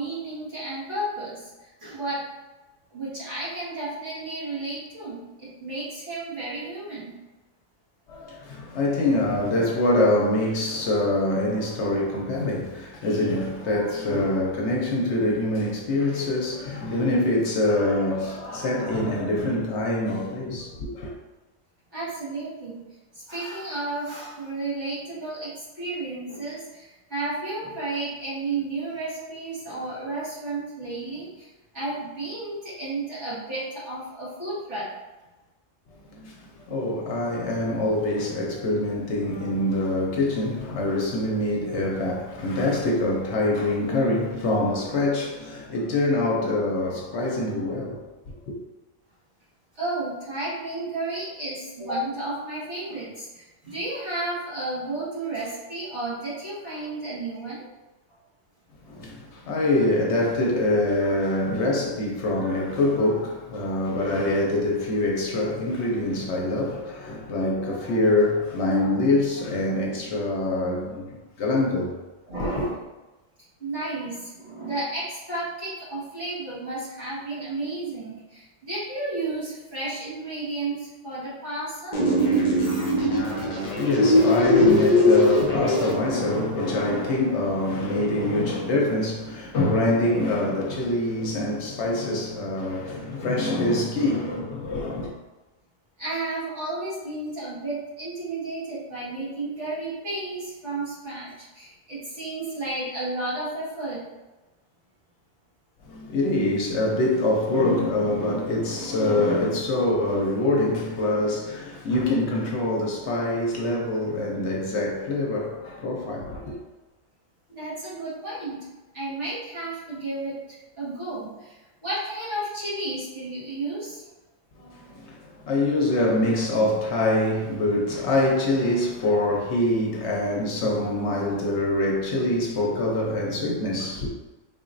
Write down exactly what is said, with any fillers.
meaning and purpose, what which I can definitely relate to. It makes him very human. I think uh, that's what uh, makes uh, any story compelling, isn't it? That uh, connection to the human experiences, even if it's uh, set in a different time or place. Absolutely. Speaking of relatable experiences, have you tried any new recipes or restaurants lately? I've been into a bit of a food rut. Oh, I am always experimenting in the kitchen. I recently made a fa- fantastic uh, Thai green curry from scratch. It turned out uh, surprisingly well. Oh, Thai green curry is one of my favorites. Do you have a go to recipe or did you find a new one? I adapted a recipe from a cookbook, uh, but I added a few extra ingredients I love, like kaffir, lime leaves, and extra galangal. Nice. The extra kick of flavor must have been amazing. Did you use fresh ingredients for the pasta? Yes, I made the pasta myself, which I think uh, made a huge difference. Grinding uh, the chilies and spices uh, fresh is key. I've always been a bit intimidated by making curry paste from scratch. It seems like a lot of effort. It is a bit of work, uh, but it's uh, it's so uh, rewarding. Plus, you can control the spice level and the exact flavor profile. That's a good point. I might have to give it a go. What kind of chilies do you use? I use a mix of Thai bird's eye chilies for heat and some milder red chilies for color and sweetness.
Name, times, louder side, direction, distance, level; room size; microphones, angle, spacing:
voice 1, 0.0-2.3 2.9-7.2 21.9-22.8 23.1-34.9 49.7-57.6 58.1-58.2 72.3-72.8 73.6-82.0 82.5-83.0 96.0-104.0 117.5-118.7 118.9-124.0, right 2 dB, 60° right, 2.0 m, -32 dB
voice 2, 8.1-21.1 35.9-48.1 58.9-71.9 72.4-72.6 83.1-95.1 105.8-116.6 124.6-134.1, left 1 dB, 65° left, 0.9 m, -25 dB
sound 1, 81.9-85.9, left 1 dB, 35° left, 0.7 m, -20 dB
3.9 x 2.9 x 2.5 m
omnidirectional pair, 1.4 m